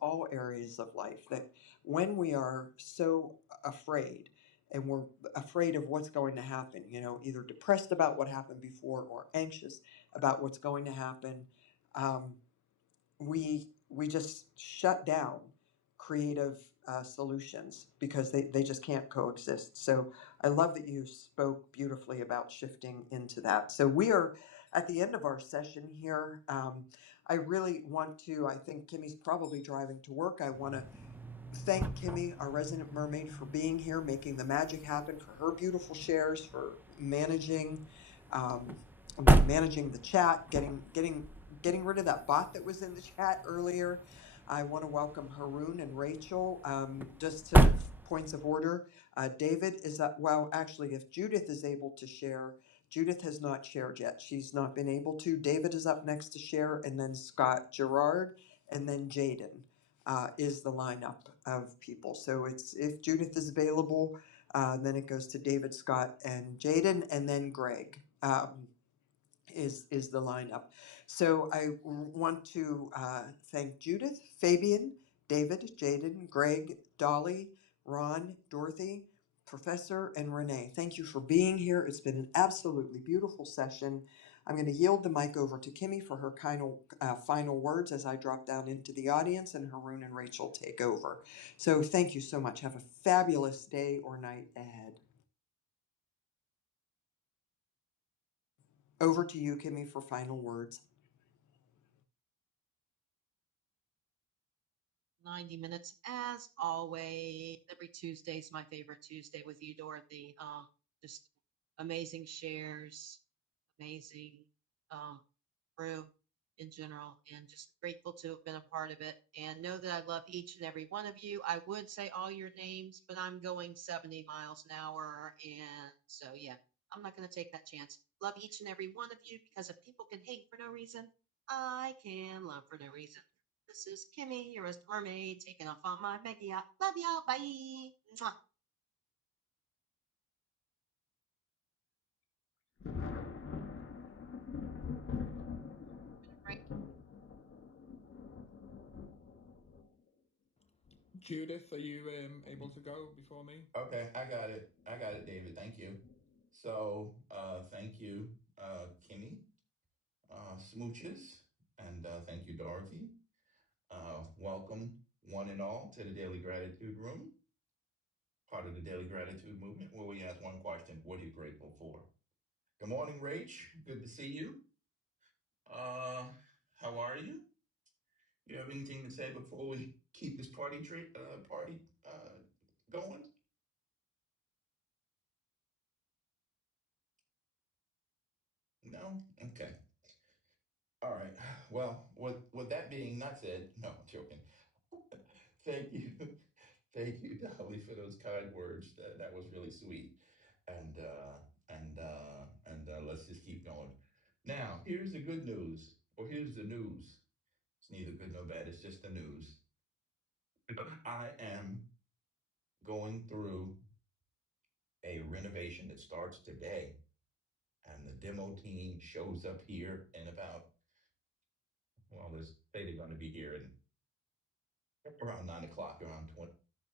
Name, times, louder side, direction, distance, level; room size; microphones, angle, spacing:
voice 1, 0.0-3.3 3.6-4.2 4.7-11.4 11.9-12.3 13.2-13.6 13.9-15.5 16.0-16.5 16.8-30.8 31.5-38.8 39.2-41.2 41.6-47.7 48.1-52.5 52.9-58.3 58.7-59.5 60.1-61.1 61.4-67.9 68.2-68.7 69.5-74.9 75.3-77.5 77.9-79.0 79.5-86.8 87.0-94.9 99.0-100.7, left 10 dB, 75° left, 1.3 m, -34 dB
sound 1, 30.5-48.6, right 1 dB, 5° right, 1.0 m, -34 dB
voice 2, 105.2-110.7 111.0-111.2 111.8-113.2 113.8-114.4 114.9-115.2 115.8-116.1 116.6-126.6 126.9-131.1 131.5-133.2 133.7-138.3 146.4-146.5, right 10 dB, 55° right, 0.7 m, -42 dB
Thunder, 142.8-149.9 150.9-151.0 152.4-152.7 153.1-153.2 155.1-155.3 156.0-156.4, left 5 dB, 45° left, 2.0 m, -44 dB
voice 3, 151.1-153.7, left 4 dB, 20° left, 1.0 m, -46 dB
voice 4, 153.7-156.0 156.5-159.4 160.3-161.4 161.8-163.1 163.9-164.9 165.2-167.3 168.5-172.0 172.8-174.6 175.7-177.4 178.5-179.9 180.1-182.4 182.9-183.3 188.8-189.8 190.0-190.1 191.0-194.6 195.3-196.3 196.6-203.9 204.4-207.2 207.9-209.6 210.7-211.8 212.8-213.7 215.0-216.9 217.8-220.6 222.1-223.7 225.2-226.5, right 1 dB, 25° right, 4.2 m, -45 dB
14.0 x 6.5 x 2.9 m
cardioid pair, 90°, 30 cm